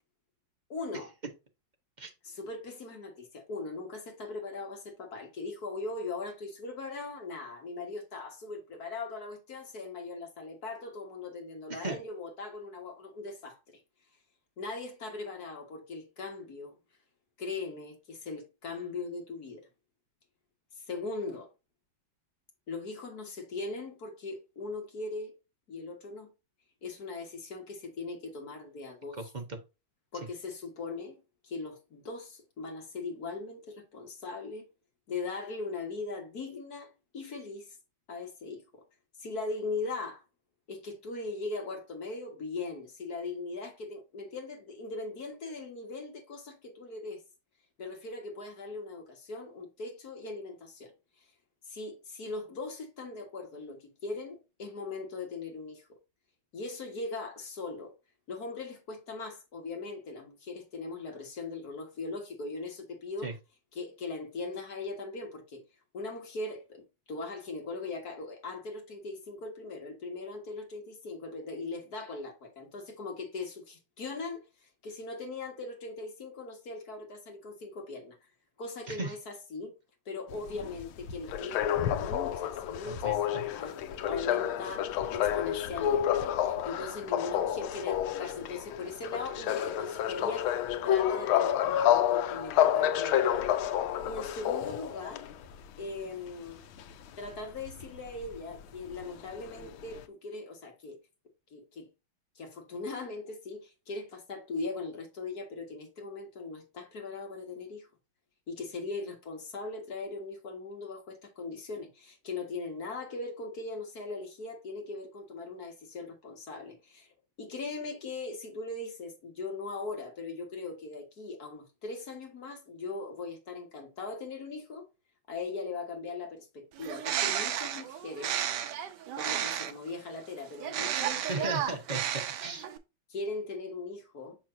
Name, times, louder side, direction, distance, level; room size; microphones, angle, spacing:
voice 1, 0.7-1.1 2.2-13.8 14.6-16.7 17.4-19.7 20.9-21.5 22.7-25.3 25.7-26.3 26.8-29.3 30.1-31.2 31.4-34.7 35.1-37.8 38.1-38.8 39.2-40.2 40.7-47.2 47.8-50.9 51.7-55.9 56.5-57.9 58.3-63.3 63.7-65.6 65.9-74.4 74.8-78.2 78.6-79.7 80.1-83.2 83.5-90.5 90.8-93.5 94.0-95.2 95.8-96.6 97.2-101.0 101.5-101.9 102.4-107.9 108.5-117.1 117.4-124.9 125.3-128.4 129.2-131.6 133.1-134.4, left 3 dB, 50° left, 2.0 m, -40 dB
voice 2, 29.2-29.6 63.2-63.3 78.9-79.1 82.8-83.5 131.3-132.7, right 2 dB, 35° right, 0.7 m, -36 dB
sound 1, 80.3-95.6 96.8-98.6 98.9-99.0 99.3-100.0, left 10 dB, 85° left, 1.5 m, -29 dB
Bird, 126.8-129.9 130.6-132.8, right 10 dB, 70° right, 1.2 m, -32 dB
6.1 x 5.8 x 2.6 m
omnidirectional pair, 2.3 m